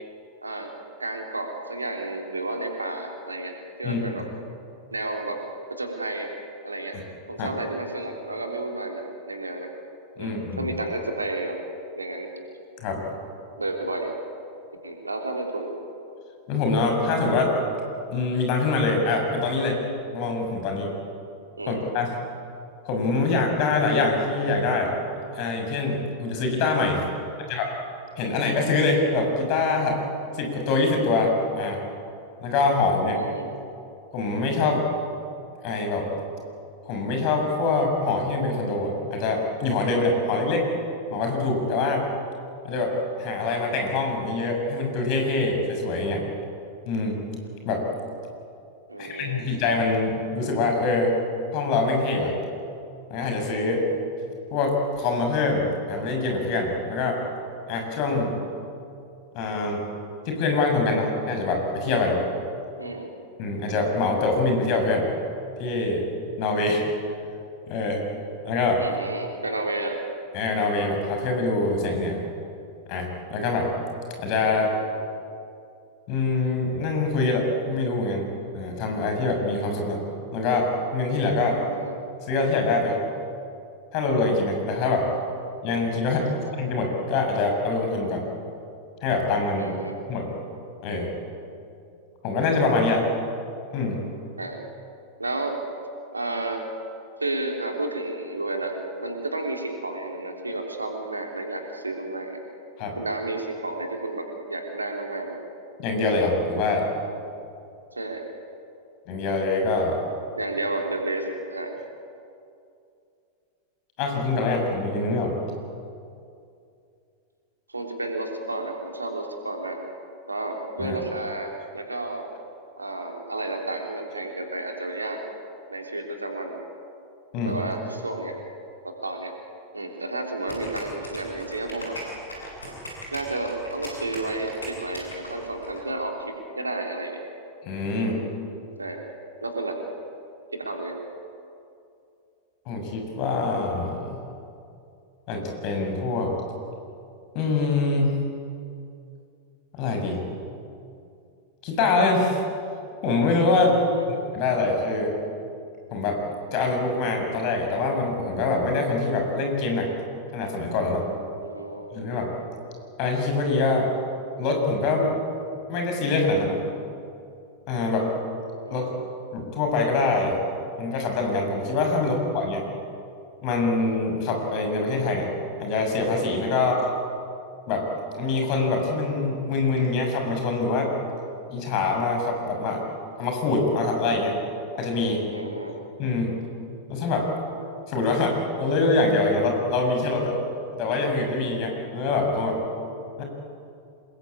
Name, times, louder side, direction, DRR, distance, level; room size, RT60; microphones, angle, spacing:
voice 1, 1.0-4.3 4.9-5.4 5.8-6.3 6.6-7.0 7.3-9.7 10.2-11.6 11.9-12.3 13.6-14.1 14.8-15.7 21.6-21.8 27.2-27.5 33.1-33.5 48.9-49.5 62.8-63.1 68.8-70.0 74.5-74.9 81.4-81.9 86.2-86.4 89.5-90.0 94.4-94.6 95.2-95.6 96.1-96.7 97.2-102.4 103.0-105.4 108.0-108.3 110.3-111.7 117.7-119.8 120.3-122.3 122.8-125.2 125.7-126.6 127.4-128.3 128.8-129.3 129.7-132.0 133.1-137.2 137.9-138.2 138.8-139.0 139.4-139.8 140.5-141.0 153.8-154.2 161.4-161.9 168.6-169.1 172.0-172.2 176.6-176.8 185.3-185.7, right 2 dB, 80° right, 2 dB, 3.5 m, -31 dB
voice 2, 10.2-10.6 12.8-13.0 16.5-17.5 18.1-19.8 20.1-21.0 21.7-22.1 22.9-24.9 25.3-27.0 27.5-27.7 28.2-30.0 30.3-31.8 32.4-33.2 34.1-34.8 35.6-36.1 36.9-40.7 41.1-42.1 42.6-42.9 43.2-46.2 46.9-47.3 47.7-47.9 49.0-51.2 51.5-52.3 53.1-53.8 54.5-57.2 57.7-58.4 59.3-59.8 60.3-62.2 63.4-65.1 65.6-66.0 66.4-66.9 67.7-68.0 68.4-68.8 70.3-72.2 72.9-73.7 74.2-74.7 76.1-78.3 78.5-80.0 80.3-81.6 82.3-83.0 83.9-85.1 85.6-86.3 86.6-88.3 89.0-89.7 90.1-90.3 90.8-91.1 92.2-93.0 93.7-94.1 102.8-103.0 105.8-106.9 109.1-110.0 114.0-115.4 120.8-121.0 127.3-127.6 137.6-138.1 142.7-144.2 145.3-146.3 147.3-148.2 149.8-150.2 151.6-152.4 153.0-153.8 154.3-155.2 155.9-156.2 156.5-159.9 160.3-161.1 161.9-162.3 163.0-163.9 164.4-165.1 165.7-166.6 167.7-168.1 168.7-168.9 169.3-170.3 170.8-172.6 173.4-175.3 175.6-176.9 177.7-177.9 178.1-180.9 181.5-182.8 183.2-184.4 184.8-185.4 186.0-186.4 186.9-187.3 187.9-190.4 190.8-192.6 193.2-193.3, left 3 dB, 45° left, 3 dB, 6.8 m, -24 dB
sound 1, 130.5-135.8, equal, 80° left, 8.0 m, -38 dB
27.0 x 21.5 x 8.5 m, 2.5 s
figure-of-eight pair, 90°, 0 cm